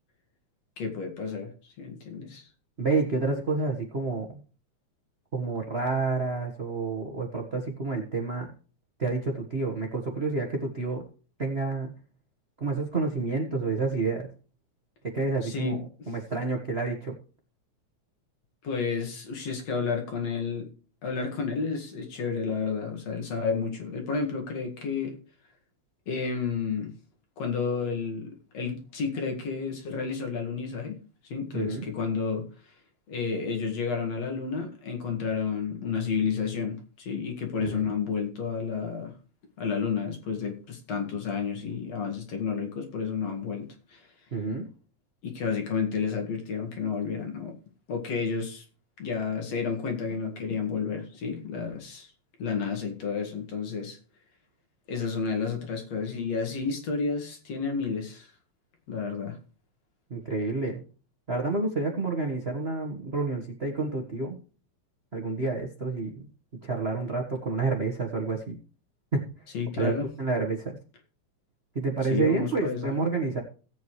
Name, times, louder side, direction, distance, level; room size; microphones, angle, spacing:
voice 1, 0.8-1.5 1.8-2.5 15.4-16.1 18.6-20.7 21.0-25.1 26.1-26.9 27.4-31.0 31.3-32.4 33.1-39.1 39.6-44.1 45.2-47.5 47.9-48.6 49.0-52.1 52.4-54.0 54.9-58.3 58.9-59.4 69.5-70.1 72.0-72.9, left 5 dB, 65° left, 3.1 m, -31 dB
voice 2, 2.8-4.4 5.3-8.5 9.0-11.0 11.4-11.9 12.6-14.3 15.1-15.8 16.1-17.2 31.5-31.9 37.6-37.9 44.3-44.6 60.1-60.8 61.3-64.4 65.1-66.3 66.6-68.6 69.1-69.2 69.8-69.9 70.2-70.8 71.7-73.4, right 3 dB, 35° right, 1.0 m, -29 dB
17.0 x 8.2 x 3.2 m
omnidirectional pair, 3.3 m